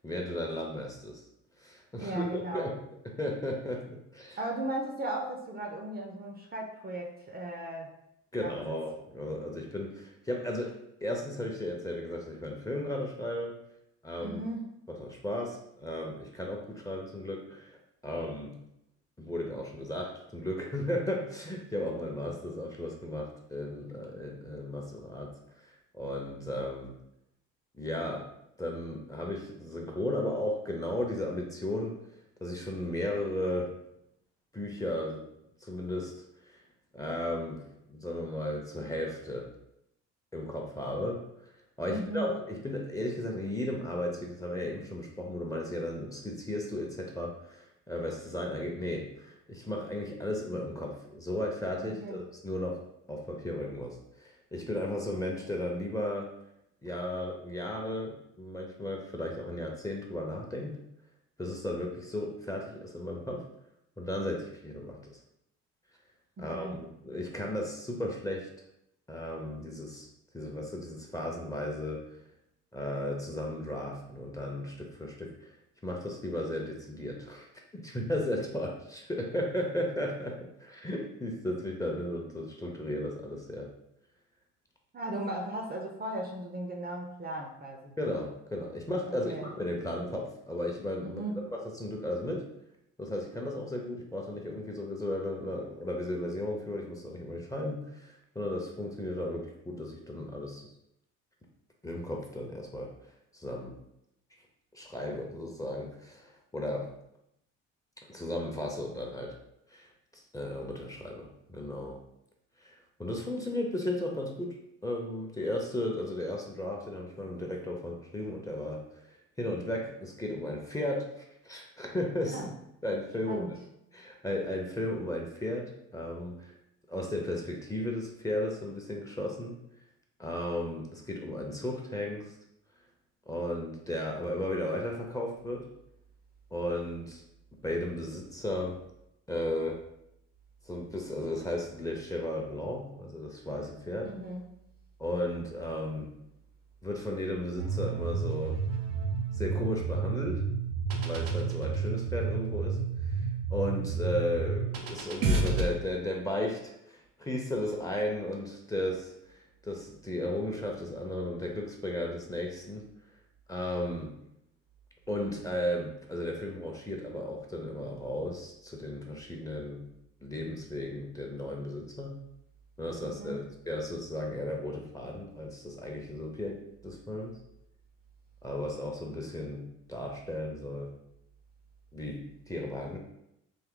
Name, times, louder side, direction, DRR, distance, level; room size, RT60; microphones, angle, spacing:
voice 1, 0.0-1.2 1.6-2.7 3.2-4.4 8.3-10.7 11.0-13.5 14.0-14.4 14.9-18.5 19.2-25.3 25.6-26.9 27.7-28.3 28.6-31.9 32.4-33.7 34.5-35.2 35.6-36.2 36.9-37.6 37.9-39.5 40.3-41.2 41.8-52.8 53.1-56.3 56.8-60.8 61.4-63.4 64.0-65.2 66.4-68.5 69.1-70.1 70.3-72.0 72.7-75.3 75.8-77.5 77.7-83.7 88.0-92.4 93.0-100.6 101.8-102.9 103.3-103.7 104.7-106.9 108.1-109.3 109.7-112.0 112.6-114.6 114.8-118.8 119.4-121.1 121.4-122.5 122.8-123.5 123.9-126.5 126.9-129.6 130.2-132.3 133.3-135.7 136.5-137.2 137.6-138.8 139.3-139.8 140.7-144.1 145.0-146.1 146.8-148.6 149.4-150.4 151.0-152.8 153.0-153.2 153.5-159.1 159.6-162.9 163.5-164.1 165.1-169.8 170.2-172.2 172.8-177.3 178.4-180.9 181.9-183.0, left 1 dB, 10° left, 0 dB, 0.7 m, -35 dB
voice 2, 2.0-2.7 4.4-7.9 8.4-8.7 14.2-14.7 41.9-42.3 51.8-52.2 66.4-66.8 84.9-87.9 89.1-89.5 91.0-91.5 122.3-122.5 123.3-123.5 144.0-144.6 173.0-173.4, right 1 dB, 30° right, 1 dB, 0.6 m, -37 dB
sound 1, 147.6-155.7, right 4 dB, 80° right, 0.7 m, -30 dB
3.4 x 2.1 x 3.7 m, 0.80 s
supercardioid pair, 80°, 33 cm